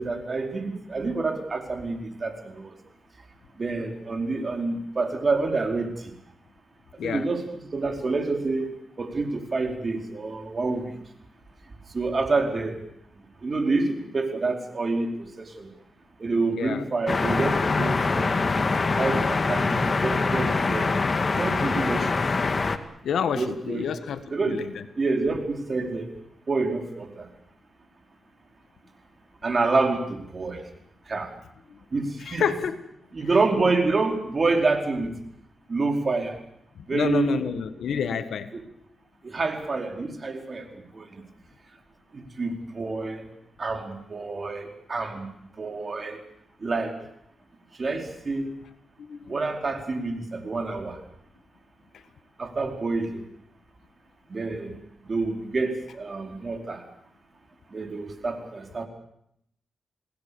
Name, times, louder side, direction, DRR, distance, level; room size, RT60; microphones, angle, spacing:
voice 1, 0.0-2.7 3.6-5.9 7.0-7.4 7.7-8.7 9.0-10.9 11.9-12.8 13.4-15.7 16.2-18.3 19.0-20.9 21.4-22.1 23.3-23.9 24.3-24.6 25.0-26.0 26.5-27.3 29.4-30.6 31.1-31.3 31.9-32.5 33.1-35.1 35.7-36.4 36.9-37.4 38.5-38.6 39.2-40.6 40.9-41.0 42.1-43.2 43.6-45.3 45.6-46.2 46.6-46.9 47.8-48.5 49.3-51.0 52.4-53.2 54.3-54.7 55.1-56.8 57.7-58.9, right 3 dB, 45° right, 4 dB, 4.6 m, -27 dB
sound 1, 17.1-22.8, left 3 dB, 40° left, 1.9 m, -24 dB
voice 2, 23.0-24.6 32.3-32.8 36.9-38.5 49.0-49.3, left 7 dB, 85° left, 11 dB, 1.7 m, -28 dB
29.0 x 19.5 x 7.1 m, 0.75 s
cardioid pair, 70°, 0 cm